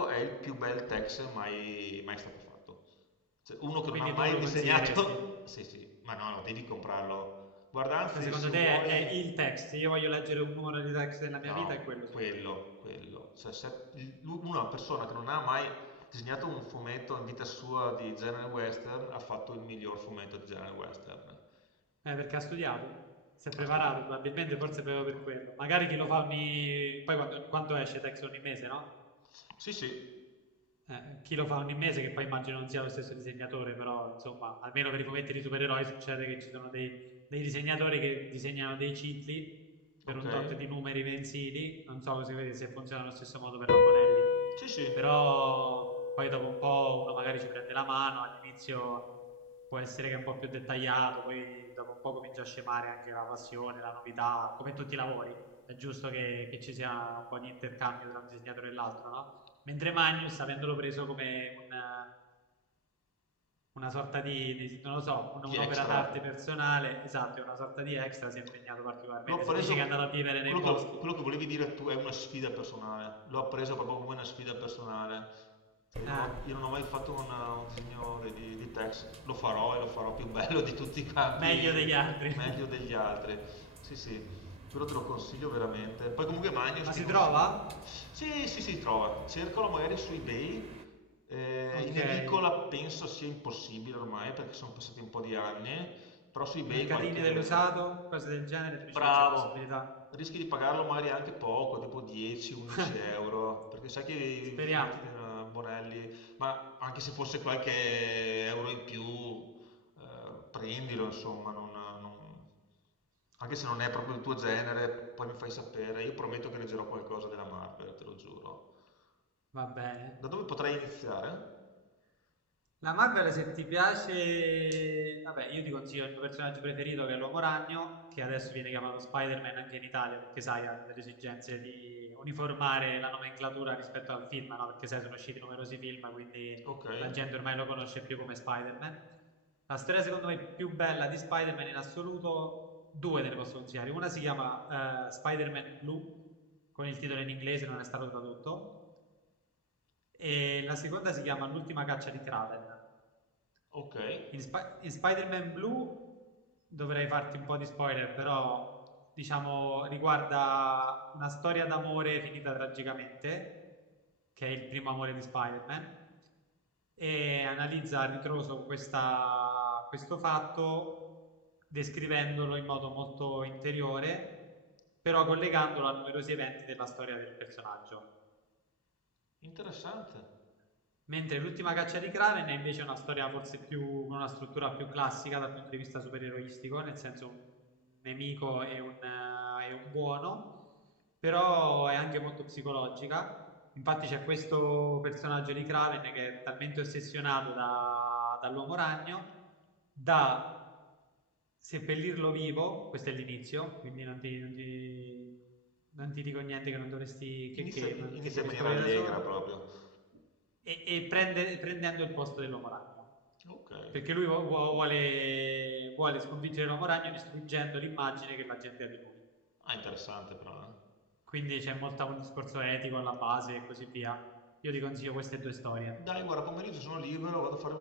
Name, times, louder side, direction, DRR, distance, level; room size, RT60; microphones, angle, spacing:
voice 1, 0.0-2.6 3.5-5.1 5.5-7.3 7.7-9.1 11.4-11.7 12.1-21.4 23.9-24.0 29.3-30.0 40.0-40.6 44.6-45.0 65.4-66.0 69.3-69.8 70.5-75.4 76.0-81.8 82.3-84.2 84.7-87.4 87.9-90.6 91.3-97.6 98.9-99.5 100.1-109.4 110.0-112.4 113.4-118.6 120.2-121.4 136.6-137.2 153.7-154.2 179.4-180.2 207.5-209.9 213.4-213.9 219.7-220.7 226.0-227.8, left 3 dB, 85° left, 9 dB, 1.0 m, -36 dB
voice 2, 3.9-5.0 8.1-12.4 22.0-22.9 23.5-28.8 30.9-36.9 37.3-39.4 40.1-44.2 45.0-45.9 46.2-49.0 49.7-55.3 55.7-59.2 59.7-62.1 63.8-70.8 76.1-76.3 81.4-82.4 86.9-87.6 91.7-92.4 96.6-99.1 99.6-99.8 102.7-102.9 104.6-105.0 119.5-120.1 122.8-136.6 137.0-138.9 139.7-142.5 142.9-146.0 146.8-148.6 150.2-152.6 154.3-155.9 156.7-158.6 159.2-163.4 164.4-165.9 167.0-170.9 171.7-174.2 175.0-177.3 177.6-178.0 181.1-187.3 188.0-190.4 191.2-193.3 193.8-199.2 200.0-200.4 201.6-205.3 205.9-209.1 210.7-213.0 213.9-219.1 221.3-224.2 224.6-225.9, right 3 dB, 75° right, 7 dB, 0.9 m, -34 dB
sound 1, 43.7-50.4, left 5 dB, 55° left, 0.4 m, -31 dB
sound 2, 75.9-90.8, right 2 dB, 25° right, 0.5 m, -49 dB
14.0 x 5.7 x 6.2 m, 1.3 s
head